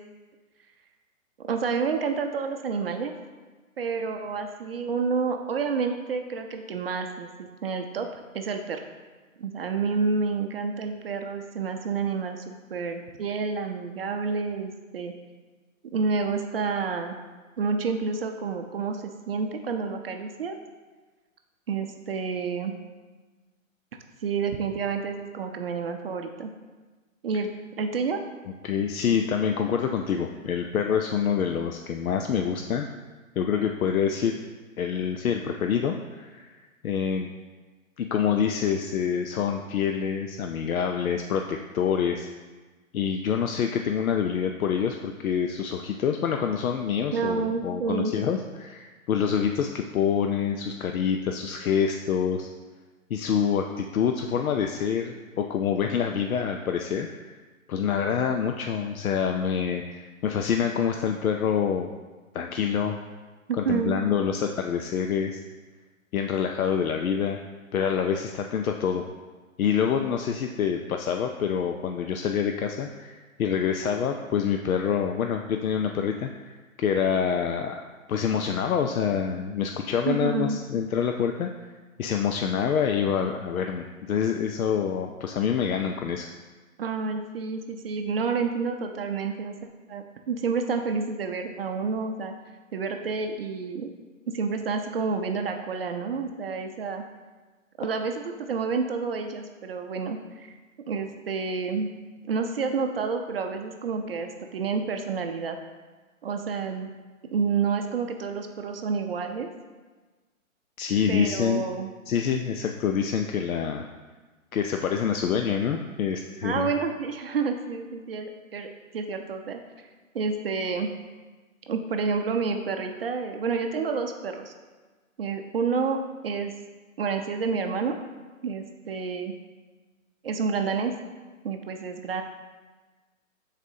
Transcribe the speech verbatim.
O sea, a mí me encantan todos los animales, pero así uno, obviamente creo que el que más existe en el top es el perro. O sea, a mí me encanta el perro, se me hace un animal súper fiel, amigable, este, me gusta mucho incluso como cómo se siente cuando lo acaricias. Este, sí, definitivamente ese es como que mi animal favorito. ¿Y el, el tuyo? Ok, sí, también concuerdo contigo. El perro es uno de los que más me gustan. Yo creo que podría decir el, sí, el preferido. Eh, y como dices, eh, son fieles, amigables, protectores. Y yo no sé que tengo una debilidad por ellos porque sus ojitos, bueno, cuando son míos o, No, o sí. conocidos, pues los ojitos que ponen, sus caritas, sus gestos y su actitud, su forma de ser o como ven la vida al parecer, pues me agrada mucho. O sea, me, me fascina cómo está el perro tranquilo, Ujú. contemplando los atardeceres, bien relajado de la vida, pero a la vez está atento a todo. Y luego no sé si te pasaba, pero cuando yo salía de casa y regresaba, pues mi perro, bueno, yo tenía una perrita que era, pues se emocionaba, o sea, me escuchaba nada Ujú. más entrar a la puerta y se emocionaba e iba a, a verme. Entonces eso, pues a mí me ganan con eso. Ay, sí, sí, sí, no, lo entiendo totalmente, o sea, siempre están felices de ver a uno, o sea, de verte y siempre están así como moviendo la cola, ¿no? O sea, esa, o sea, a veces hasta se mueven todos ellos, pero bueno, este, no sé si has notado, pero a veces como que hasta tienen personalidad, o sea, no es como que todos los perros son iguales, Sí, pero, dicen, sí, sí, exacto, dicen que la, que se parecen a su dueño, ¿no? ah, Este, bueno, sí, sí, sí, sí, es, sí es cierto, o sea, este... Por ejemplo, mi perrita, eh, bueno, yo tengo dos perros. Eh, uno es, bueno, en sí es de mi hermano, este, es un gran danés y pues es grande.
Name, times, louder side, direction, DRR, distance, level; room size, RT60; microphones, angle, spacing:
voice 1, 1.5-3.1 3.8-8.1 8.3-8.8 9.4-15.1 15.9-17.2 17.6-20.6 21.7-22.7 24.2-26.5 27.2-27.5 27.8-28.2 47.1-48.1 63.5-64.0 80.1-80.6 86.8-89.5 89.9-92.3 92.7-93.9 94.3-97.0 97.8-98.1 98.5-100.5 100.9-101.9 102.3-105.6 106.2-106.9 107.3-109.5 111.1-111.9 116.4-118.7 118.9-119.6 120.1-120.9 121.7-124.5 125.2-126.0 126.2-126.5 127.0-127.9 128.4-129.3 130.2-130.9 131.4-132.2, right 5 dB, 45° right, 5 dB, 0.5 m, -29 dB
voice 2, 28.6-32.9 33.4-34.4 34.8-36.5 36.8-37.3 38.0-42.3 42.9-52.5 53.1-57.3 57.7-61.9 62.3-63.0 63.6-65.4 66.1-67.4 67.7-69.1 69.6-76.5 76.8-77.8 78.1-81.5 82.0-86.3 110.8-111.6 112.1-113.9 114.5-116.7, left 7 dB, 85° left, 4 dB, 0.6 m, -26 dB
9.3 x 4.1 x 2.7 m, 1.3 s
hypercardioid pair, 150°, 41 cm